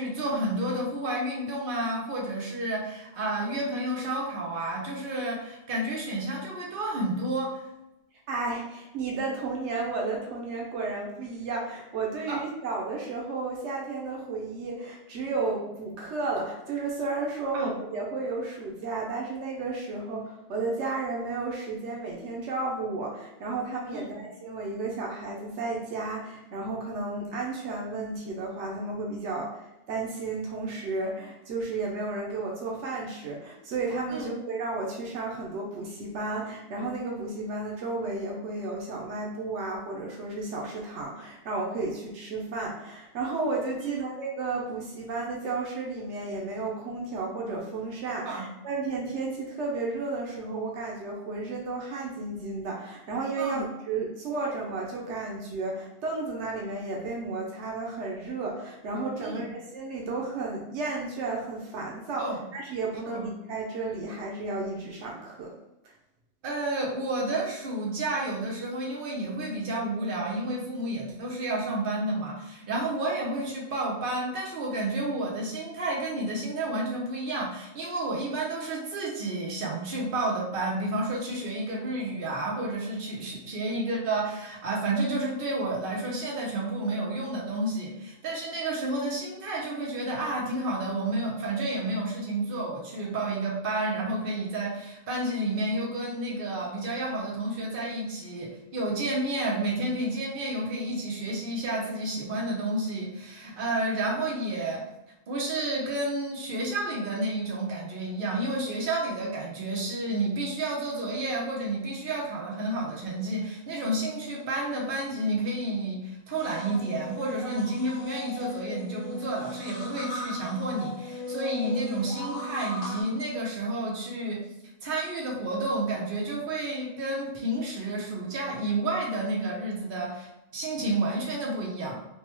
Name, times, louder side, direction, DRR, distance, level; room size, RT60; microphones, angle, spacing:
voice 1, 0.0-7.6 12.3-12.4 17.5-17.7 23.9-24.1 34.1-34.2 43.8-44.0 48.2-48.5 53.4-53.6 59.2-59.4 62.2-62.4 63.1-63.3 66.4-104.8 105.3-124.4 124.8-132.0, right 2 dB, 55° right, -3 dB, 0.9 m, -30 dB
voice 2, 8.3-65.5 65.8-65.9, right 3 dB, 80° right, -1 dB, 0.9 m, -33 dB
sound 1, 116.3-123.0, left 2 dB, 65° left, 0.9 m, -38 dB
3.3 x 2.1 x 3.0 m, 0.93 s
omnidirectional pair, 1.2 m